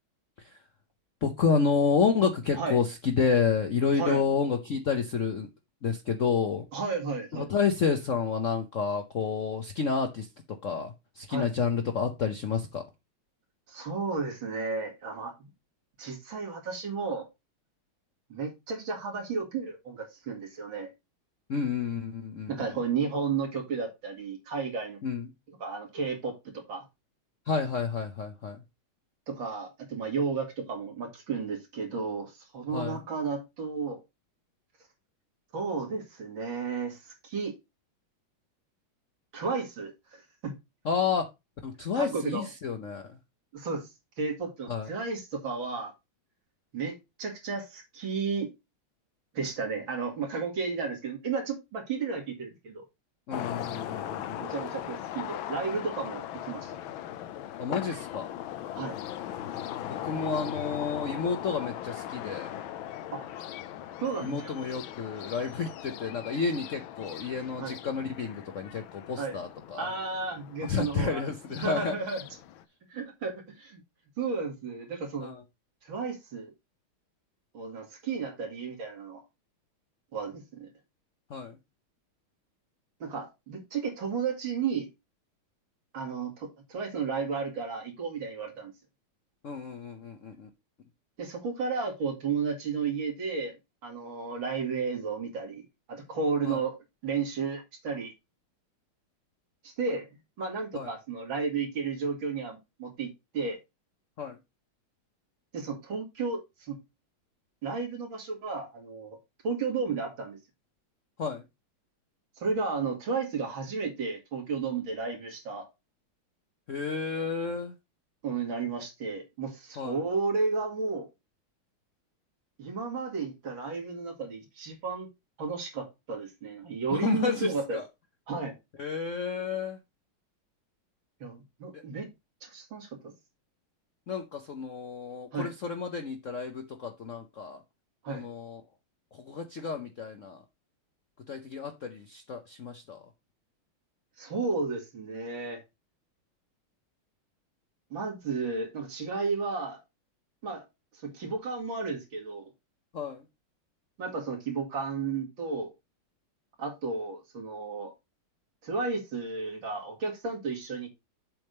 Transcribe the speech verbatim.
僕、あの、音楽結はい。構好きで、いろいはい。ろ音楽聴いたりするんですけど、はいはいはい。大成さんはなんか、こう、好きなアーティストとか、好きはい。なジャンルとかあったりしますか？そうですね。あ、まあ、実際私もめっちゃくちゃ幅広く音楽聴くんですよね。うんうんなんかこう日本の曲だったり、海外のうんうんうん。うん。とか、あの K-ケーポップ とか、はいはいはいはいはい。とか、あとまあ洋楽とかもまあ聞くんですけど、そのはい。中だと、そうですね。好き、トゥワイス、ああ、でも 韓国 トゥワイス いいっの、すよね。はそうです。K-ケーポップ の い。トゥワイス とかは、めっちゃくちゃ好きでしたね。あの、まあ、過去形になるんですけど、今ちょっと、まあ、聞いてるのは聞いてるんですけど、うんうんうんうんめちゃめちゃこう好きで、ライブとかも行きました。うん。あ、マジっすか？はい。僕もあの、妹がめっちゃ好きで、あ、そうなんですか。妹もよくライブ行ってて、なんか家に結構、家のはい。実家のリビングとかに結構ポスタはい。ーとかああ、原作の飾ってありま方が。すね。はい。そうなんですね。だからその、あ、トゥワイスをな好きになった理由みたいなのはですね、はい。なんか、ぶっちゃけ友達に、あの、ト、トゥワイスのライブあるから行こうみたいに言われたんですよ。うんうんうんうんうんうん。で、そこから、こう、友達の家で、あのーライブ映像を見たり、あと、コールはの練習したりして、まあ、なんい。とか、はい。その、ライブ行ける状況には持って行って、はい。で、その、東京、その、ライブの場所が、あのー東京ドームであったんですよ。はい。それが、あの、トゥワイスが初めて東京ドームでライブしたへえ。ものになりまして、もう、はそれがもう、今まで行ったライブの中で一番楽しかったですね。い。余韻がマジすごかったです。っすか？はい。へえ。いや、な、え、めっちゃくちゃ楽しかったです。なんかその、これ、はい。それまでに行ったライブとかとなんか、こはい。の、ここが違うみたいな、具体的にあったりした、しました？そうですね。まず、なんか違いは、まあ、その規模感もあるんですけど、はい。まあ、やっぱその規模感と、あと、その、トゥワイスがお客さんと一緒に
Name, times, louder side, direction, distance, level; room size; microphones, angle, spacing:
voice 1, 1.2-5.5 5.8-6.7 7.3-10.3 10.6-12.8 21.5-22.5 25.0-25.3 27.5-28.6 32.7-33.0 40.8-41.2 41.6-43.2 44.7-44.9 53.3-54.4 57.6-58.3 59.9-62.6 64.2-69.9 70.6-72.0 75.2-75.4 81.3-81.6 89.4-90.5 96.4-96.6 100.7-100.9 104.2-104.4 111.2-111.4 116.7-117.8 119.8-120.0 126.9-127.9 128.8-129.8 131.7-131.8 134.1-137.6 138.1-138.6 139.1-140.4 141.3-143.0 152.9-153.2, left 5 dB, 60° left, 0.8 m, -30 dB
voice 2, 6.7-7.5 11.3-11.5 13.7-15.5 16.0-17.3 18.3-20.9 22.5-25.0 25.6-26.8 29.3-34.0 35.5-37.6 39.3-39.9 40.4-40.6 41.9-42.4 43.5-43.9 44.2-45.9 46.7-48.5 49.3-52.8 54.4-56.8 58.7-59.0 63.1-63.3 64.0-64.5 67.6-67.8 69.2-69.4 69.8-71.2 71.5-72.2 72.9-73.8 74.2-75.3 75.8-76.5 77.5-79.2 80.1-80.7 83.0-84.9 85.9-88.7 91.2-93.5 93.8-96.8 97.0-98.1 99.6-100.1 100.4-103.1 103.3-103.6 105.5-106.8 107.6-109.2 109.4-110.4 112.4-115.7 118.2-121.1 122.6-125.1 125.4-127.8 128.3-128.6 131.2-132.1 132.4-133.1 135.3-135.5 138.0-138.2 144.2-145.6 147.9-149.8 150.4-150.6 151.0-152.4 154.0-155.7 156.6-157.9 158.6-160.9, right 4 dB, 65° right, 2.9 m, -33 dB
sound 1, 53.3-72.6, left 11 dB, 75° left, 1.4 m, -39 dB
7.6 x 3.5 x 6.4 m
omnidirectional pair, 2.3 m